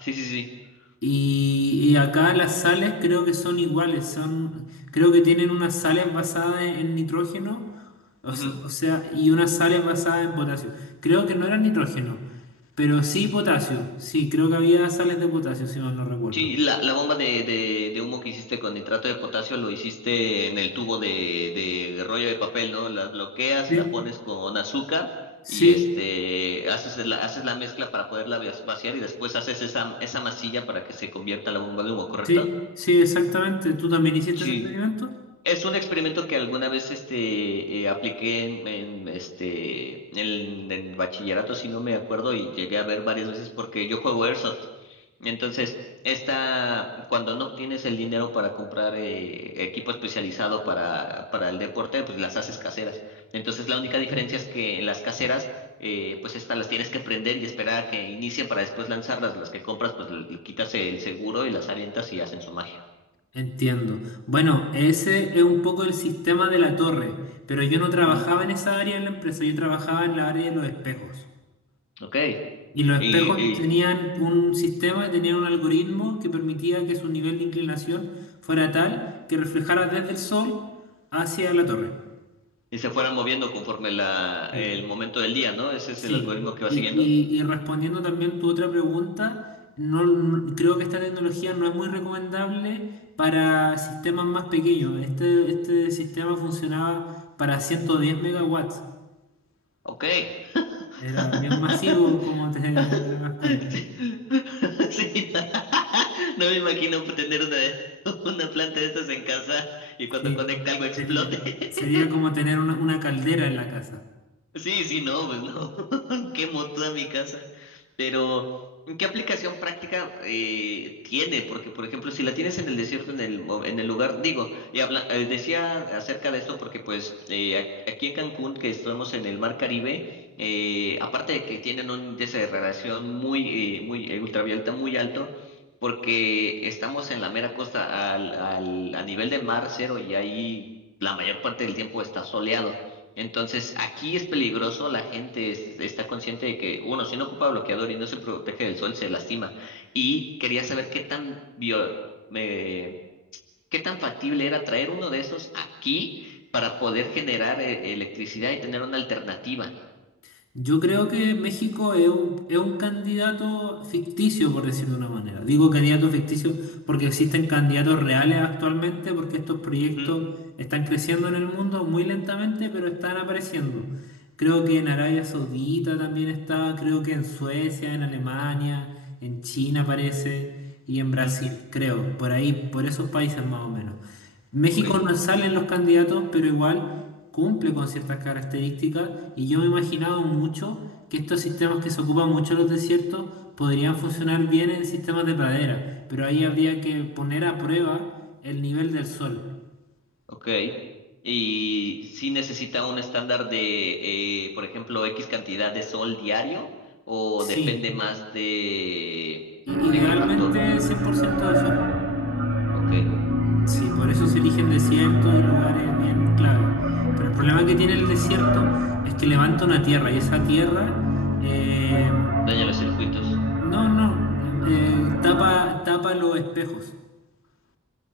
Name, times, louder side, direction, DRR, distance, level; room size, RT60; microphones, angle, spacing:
voice 1, 0.0-0.4 8.3-8.6 16.3-25.1 25.5-32.5 34.4-34.7 35.4-44.6 45.2-45.7 46.0-55.4 55.8-62.8 68.1-68.2 72.0-72.4 73.0-73.6 82.7-87.1 99.8-102.0 102.2-102.3 102.8-103.0 103.4-107.7 108.0-112.0 114.5-118.4 118.9-127.6 128.0-135.3 135.8-140.7 141.0-142.7 143.2-151.9 152.3-153.0 153.7-159.7 170.0-170.1 181.1-181.4 184.8-184.9 200.4-200.7 201.2-206.7 207.1-209.4 209.9-210.5 212.9-213.1 213.5-213.9 222.4-223.4, left 3 dB, 65° left, 3 dB, 2.5 m, -27 dB
voice 2, 1.0-4.7 4.9-7.6 8.2-12.2 12.8-16.5 23.7-23.8 25.5-25.8 32.3-32.4 32.8-35.1 54.1-54.2 63.3-67.1 67.5-71.1 72.7-78.1 78.5-79.0 79.3-80.5 81.1-81.9 84.5-84.7 86.1-86.3 86.7-89.4 89.8-92.8 93.2-97.0 97.4-98.8 101.0-103.6 110.2-110.4 111.0-111.3 111.8-113.8 160.5-170.2 170.6-173.8 174.4-178.9 179.2-180.5 180.9-184.2 184.5-186.8 187.3-189.1 189.4-190.8 191.1-193.3 193.6-195.8 196.1-198.0 198.4-199.4 207.5-207.7 209.7-211.8 213.7-216.7 217.2-218.7 219.0-221.0 221.4-222.3 223.6-226.8, left 2 dB, 85° left, 4 dB, 2.8 m, -23 dB
Blade Runner Ambient, 209.7-225.5, equal, 75° right, 5.2 m, -23 dB
27.5 x 23.0 x 8.4 m, 1.0 s
head